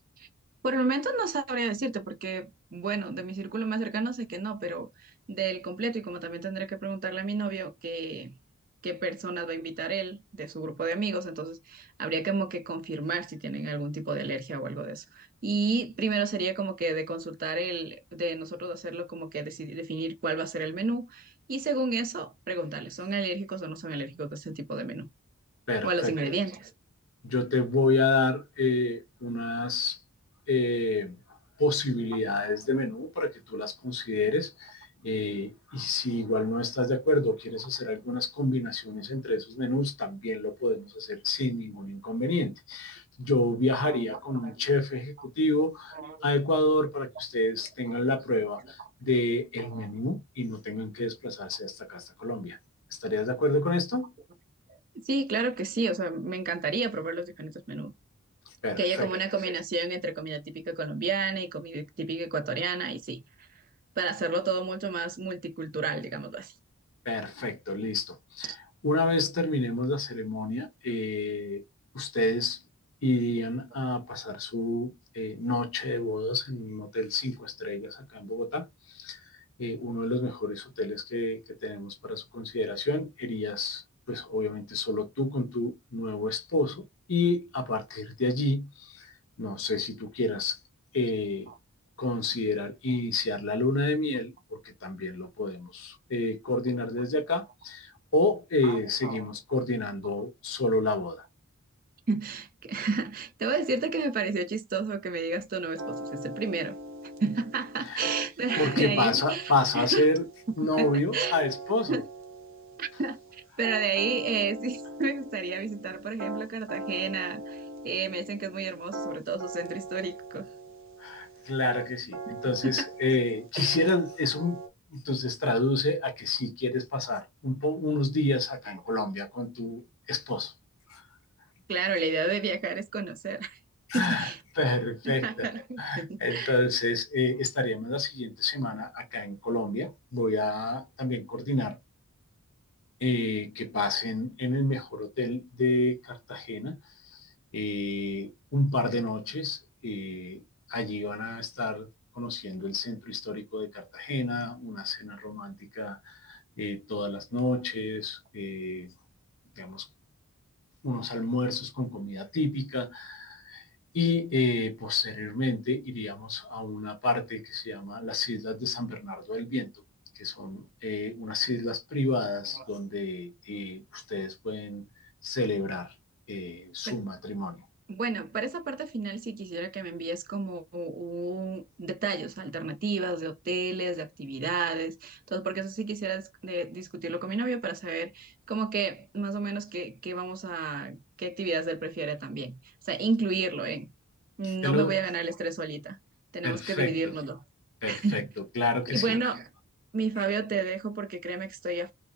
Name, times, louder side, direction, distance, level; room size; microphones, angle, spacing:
voice 1, 0.6-8.3 8.8-25.1 25.8-26.7 43.8-44.5 45.9-46.3 47.9-48.1 49.6-49.9 54.9-57.9 58.8-63.2 64.0-66.5 91.5-91.6 98.6-99.3 102.1-106.8 107.2-110.1 110.8-111.4 111.9-112.0 112.8-120.5 122.6-122.9 123.5-123.8 131.7-133.6 133.9-134.4 135.0-136.5 172.6-172.7 176.9-177.0 177.9-192.6 192.9-193.9 194.4-196.0 196.3-197.4 197.9-198.3 198.9-199.5 199.9-201.9, right 4 dB, 40° right, 0.4 m, -31 dB
voice 2, 25.7-26.1 27.2-30.0 30.5-31.2 31.6-52.6 53.0-54.1 58.6-59.1 67.0-68.5 68.8-71.6 71.9-72.6 73.0-78.6 78.9-79.2 79.6-83.8 84.1-86.8 87.1-89.1 89.4-90.6 90.9-91.5 92.0-101.2 107.9-108.0 108.6-110.2 110.6-112.0 121.0-124.6 124.9-130.5 130.9-131.0 133.9-134.3 134.6-135.5 135.8-141.8 143.0-146.8 147.1-147.2 147.5-150.4 150.7-151.9 152.1-158.9 159.6-159.9 160.8-163.6 163.9-169.7 170.2-174.8 175.2-175.9 176.3-177.6 194.6-195.0 196.4-197.1 197.8-198.2 198.5-199.3, left 2 dB, 65° left, 1.0 m, -29 dB
sound 1, 105.8-124.7, right 2 dB, 60° right, 0.8 m, -40 dB
4.7 x 2.0 x 2.6 m
head